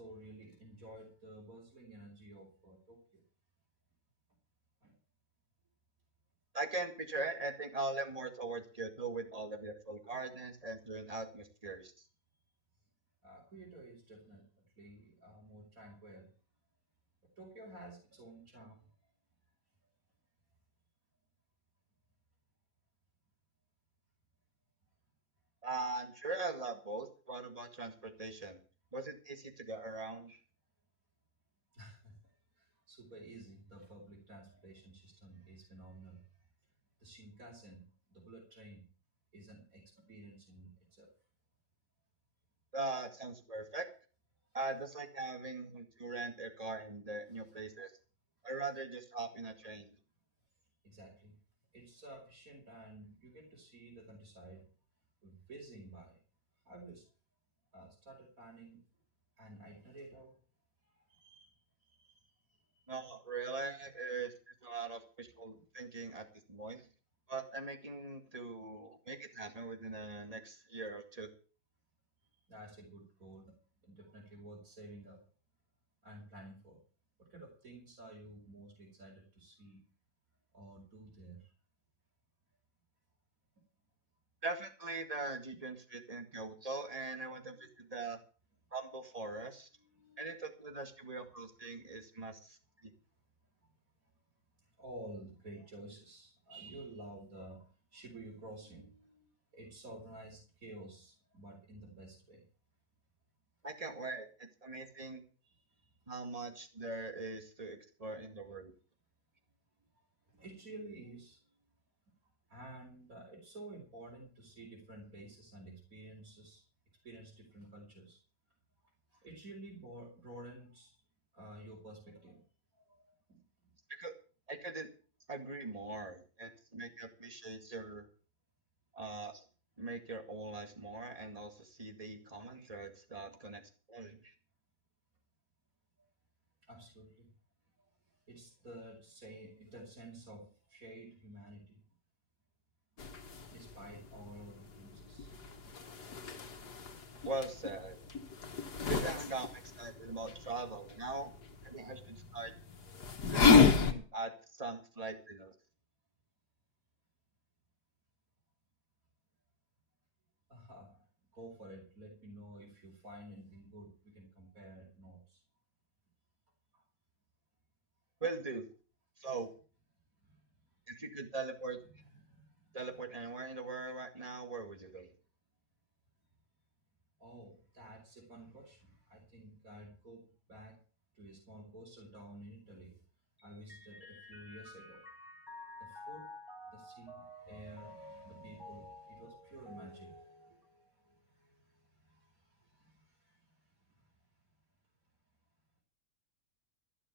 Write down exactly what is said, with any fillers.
So really enjoyed the bustling energy of uh, Tokyo. I can picture it. I think I'll lean more towards Kyoto with all the beautiful gardens and serene atmospheres. Uh, Kyoto is definitely uh, more tranquil. But Tokyo has its own charm. I'm sure I love both. What about transportation? Was it easy to get around? Super easy. The public transportation system is phenomenal. The Shinkansen, the bullet train, is an experience in itself. That sounds perfect. Uh, just like having to rent a car in the new places. I'd rather just hop in a train. Exactly. It's uh, efficient and you get to see the countryside whizzing by. Have you uh, started planning an itinerary at all? No, really, it's just a lot of wishful thinking at this point. But I'm making to make it happen within the next year or two. That's a good goal. Definitely worth saving up and planning for. What kind of things are you mostly excited to see or do there? Definitely the Gijon Street in Kyoto, and I want to visit the bamboo forest. And it took with the Shibuya crossing is must see. All great choices. Uh, you love the Shibuya crossing. It's organized chaos, but in the best way. I can't wait. It's amazing how much there is to explore in the world. It really is. And uh, it's so important to see different places and experiences, experience different cultures. It really bo- broadens uh, your perspective. I, could, I couldn't agree more. It's make you appreciate your uh make your own life more and also see the common threads that connects all. Absolutely. It's the say it's that sense of shared humanity despite all our differences. Well said. This has got me excited about travel. Now I think I should start looking at some flight deals. Aha, go for it. Let me know if you find anything good. We can compare notes. Will do. So if you could teleport teleport anywhere in the world right now, where would you go? Oh, that's a fun question. I think I'd go back to a small coastal town in Italy I visited a few years ago. The food, the sea, air, the people, it was pure magic.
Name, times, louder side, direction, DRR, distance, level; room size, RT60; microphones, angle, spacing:
voice 1, 0.0-3.2 4.8-4.9 13.2-14.4 14.8-16.3 17.4-18.8 31.7-32.2 32.6-36.2 37.0-37.8 38.1-38.8 39.3-39.8 40.1-40.7 41.0-41.1 50.8-51.4 51.7-54.7 55.2-56.2 56.7-57.0 57.7-58.8 59.4-60.3 61.1-61.5 62.0-62.3 72.5-73.5 73.8-75.2 76.0-76.8 77.3-79.8 80.5-81.5 89.9-90.4 94.8-99.2 99.5-102.4 105.4-105.5 105.8-105.9 110.3-111.4 112.5-116.6 117.0-118.2 119.1-121.0 121.3-122.4 123.3-123.4 136.7-137.2 138.3-141.8 143.5-145.4 160.5-161.0 161.3-165.4 166.7-166.8 170.2-170.4 171.8-172.8 177.2-180.8 181.1-183.0 183.4-185.0 185.8-186.3 186.7-190.6 191.3-191.4 192.0-193.5, right 1 dB, 60° right, -5 dB, 4.8 m, -52 dB
voice 2, 6.5-12.0 25.6-28.6 28.9-30.4 42.7-43.9 44.5-47.9 48.4-50.0 62.9-66.8 67.3-71.3 84.4-88.2 88.7-89.7 90.2-92.9 103.6-105.2 106.1-108.7 124.0-124.1 124.5-124.9 125.3-128.1 128.9-129.4 129.8-134.3 147.2-148.0 148.8-151.3 151.6-152.5 153.2-155.5 168.2-168.7 169.2-169.5 170.9-171.8 172.7-175.1, right 3 dB, 20° right, 5 dB, 2.2 m, -41 dB
sound 1, 143.0-153.9, left 5 dB, 80° left, 2.2 m, -32 dB
Mallet percussion, 183.4-191.1, left 1 dB, ahead, 4.4 m, -52 dB
15.0 x 6.9 x 8.5 m, 0.39 s
omnidirectional pair, 1.7 m